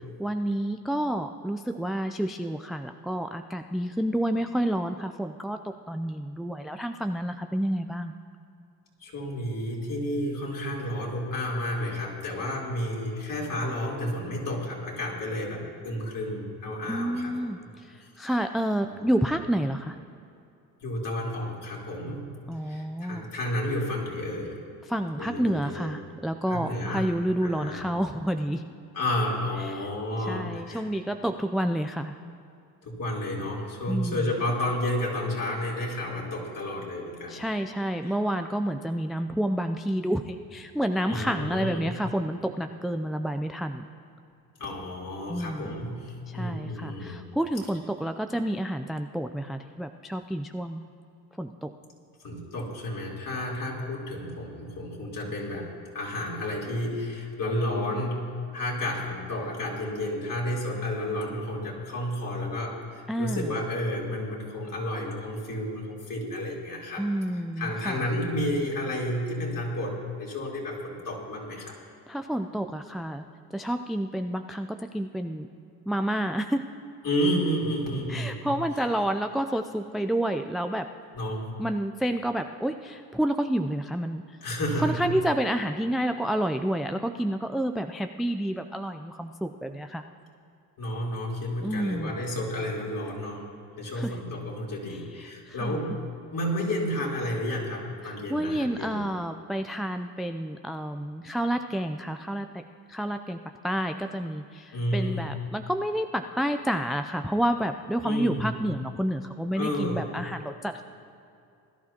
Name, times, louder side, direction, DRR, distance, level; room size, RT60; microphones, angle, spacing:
voice 1, 0.2-5.6 5.9-8.2 16.9-20.0 22.5-23.3 24.9-28.6 29.6-29.9 30.3-32.2 33.9-34.3 37.3-43.9 45.3-45.8 46.3-50.8 51.4-51.7 63.1-63.6 67.0-68.1 72.1-73.2 73.5-75.5 75.9-76.6 78.1-80.9 81.6-84.4 84.8-90.1 91.6-92.2 94.0-94.1 94.9-95.8 98.0-102.6 102.9-110.8, right 1 dB, ahead, 7 dB, 0.4 m, -29 dB
voice 2, 9.0-17.7 18.8-19.1 20.8-22.2 22.7-24.6 25.2-25.9 26.5-27.1 27.4-27.8 28.9-30.9 32.8-37.4 38.0-38.1 41.1-41.8 44.6-47.2 52.2-55.7 55.9-67.0 67.6-71.8 77.0-78.4 81.1-81.5 84.4-85.0 90.8-93.4 93.8-96.1 96.3-99.0 104.7-105.3 108.0-108.5 109.6-110.1, left 1 dB, 50° left, -3 dB, 3.7 m, -31 dB
21.5 x 11.5 x 2.9 m, 2.5 s
supercardioid pair, 70°, 43 cm